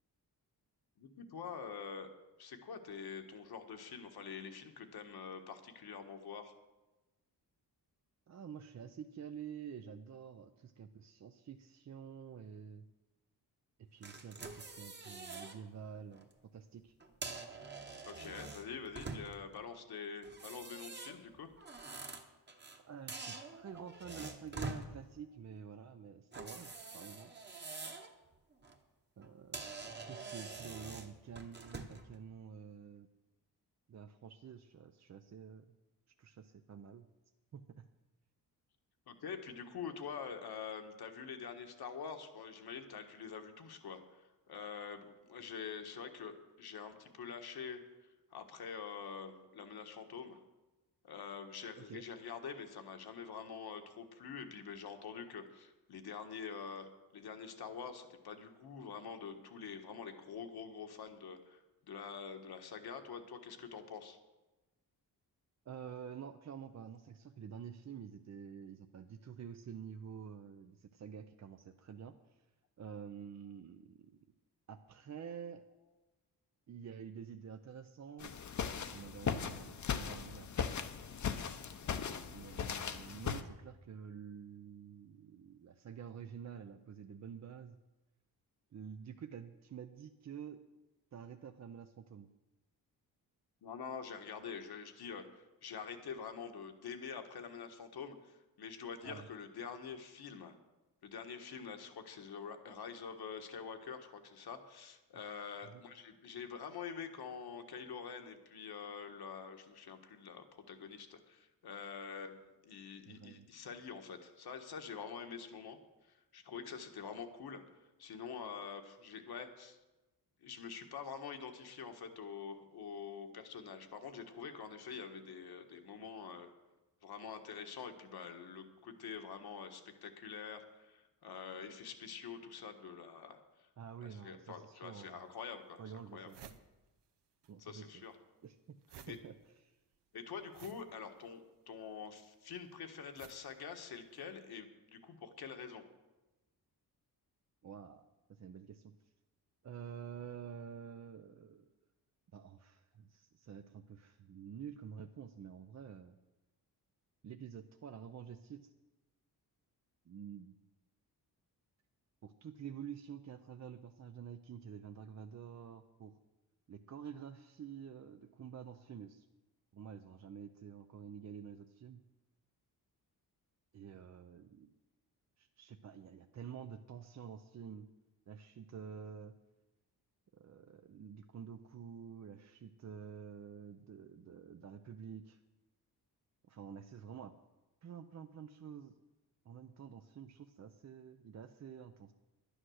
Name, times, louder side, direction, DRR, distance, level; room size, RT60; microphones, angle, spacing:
voice 1, 1.0-2.1 2.4-6.5 18.0-21.5 22.0-22.2 39.1-50.4 51.0-61.6 61.9-64.2 93.6-100.6 101.0-119.8 120.4-126.5 127.0-133.4 134.0-136.3 137.6-138.1 139.1-139.2 140.1-145.8, left 6 dB, 70° left, 6 dB, 1.4 m, -46 dB
voice 2, 8.3-12.9 13.8-16.9 22.8-27.3 29.2-33.1 33.9-35.8 36.1-37.1 37.5-37.9 51.8-52.1 65.7-72.4 72.8-74.2 74.7-75.7 76.7-80.9 81.8-81.9 82.2-87.8 88.7-90.6 91.1-92.3 99.0-99.3 105.6-105.8 113.1-113.5 133.8-135.2 135.8-136.4 137.5-138.0 138.4-138.8 139.1-139.8 147.6-149.0 149.6-151.7 152.3-156.2 157.2-158.7 160.1-160.6 162.2-166.2 166.7-169.3 169.7-172.0 173.7-174.7 175.4-177.9 178.3-179.4 180.3-185.4 186.5-187.4 187.8-188.9 189.4-192.1, right 7 dB, 45° right, 7 dB, 0.6 m, -49 dB
sound 1, 14.0-15.6 16.0-16.2 17.0-19.5 20.2-22.8 23.1-24.9 26.3-28.1 28.5-28.8 29.2-29.3 29.5-32.1, right 3 dB, 25° right, 1.2 m, -46 dB
sound 2, 78.2-83.4, left 7 dB, 45° left, 0.8 m, -38 dB
sound 3, 135.0-135.1 135.7-135.8 136.0-137.5 137.8-144.4, right 8 dB, 90° right, 0.9 m, -58 dB
11.5 x 10.0 x 6.4 m, 1.1 s
wide cardioid pair, 145°, 40 cm